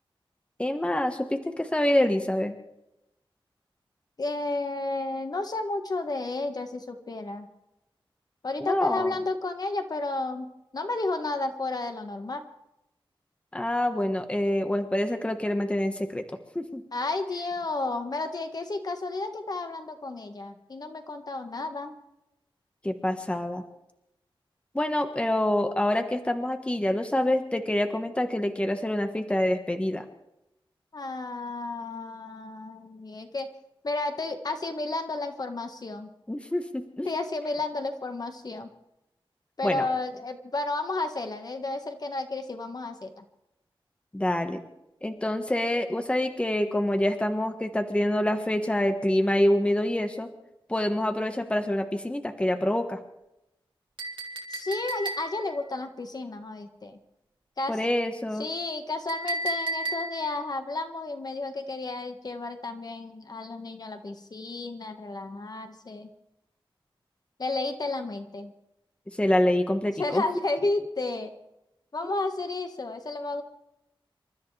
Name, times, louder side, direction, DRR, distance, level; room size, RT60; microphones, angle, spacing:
voice 1, 0.6-1.3 1.6-2.5 8.6-9.1 13.5-16.2 16.5-16.8 22.8-23.6 24.7-30.0 36.3-37.1 39.6-39.9 44.1-44.6 45.0-50.3 50.7-53.0 57.7-58.5 69.1-70.2, left 1 dB, 10° left, 6 dB, 1.4 m, -26 dB
voice 2, 4.2-7.5 8.4-12.4 16.9-21.9 30.9-33.5 33.8-36.1 37.0-38.7 39.6-43.2 54.5-57.0 57.6-57.8 58.4-66.1 67.4-68.5 69.9-71.3 71.9-73.4, left 2 dB, 45° left, 6 dB, 1.6 m, -32 dB
Chink clink, 54.0-55.6 59.1-60.4, right 2 dB, 60° right, 2.9 m, -33 dB
27.5 x 13.5 x 3.4 m, 0.87 s
wide cardioid pair, 120°, 9 cm